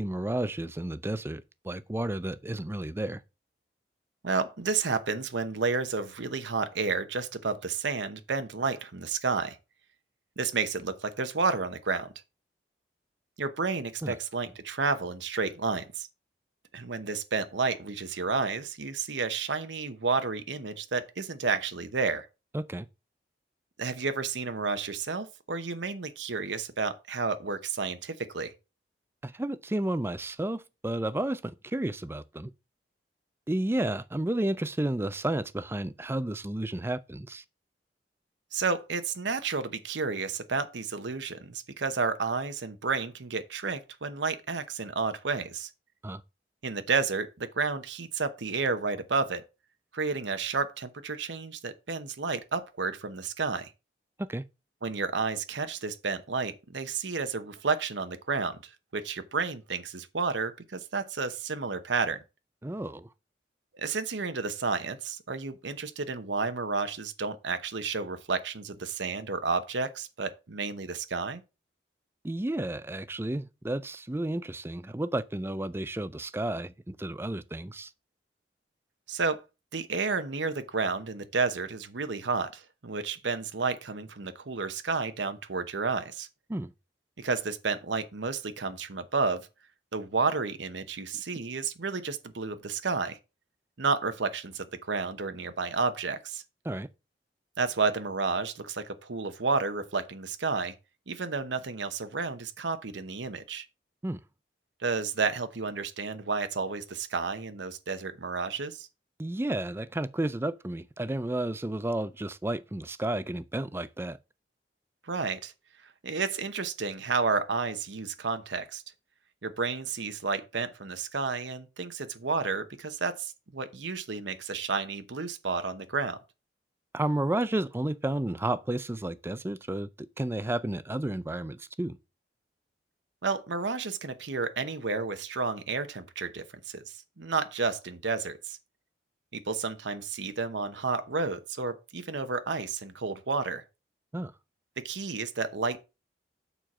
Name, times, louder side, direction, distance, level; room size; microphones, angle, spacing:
voice 1, 0.0-3.2 14.0-14.2 22.5-22.9 29.2-32.5 33.5-37.4 46.0-46.2 54.3-54.4 62.6-63.1 72.2-77.9 86.5-86.7 96.6-96.9 104.0-104.2 109.2-114.2 126.9-129.9 130.2-132.0 144.1-144.3, right 1 dB, 15° right, 0.4 m, -32 dB
voice 2, 4.2-9.6 10.4-12.1 13.4-16.1 16.7-22.3 23.8-28.5 38.5-45.7 46.6-49.4 49.9-53.7 54.8-58.6 58.9-62.2 63.7-71.4 79.1-79.4 79.7-86.3 87.2-89.5 89.9-93.2 93.8-96.4 97.6-100.7 101.1-103.6 104.8-108.9 115.0-115.5 116.0-118.8 119.4-126.2 133.2-138.6 139.3-143.6 144.8-145.8, right 4 dB, 80° right, 0.9 m, -31 dB
6.9 x 4.5 x 6.1 m
head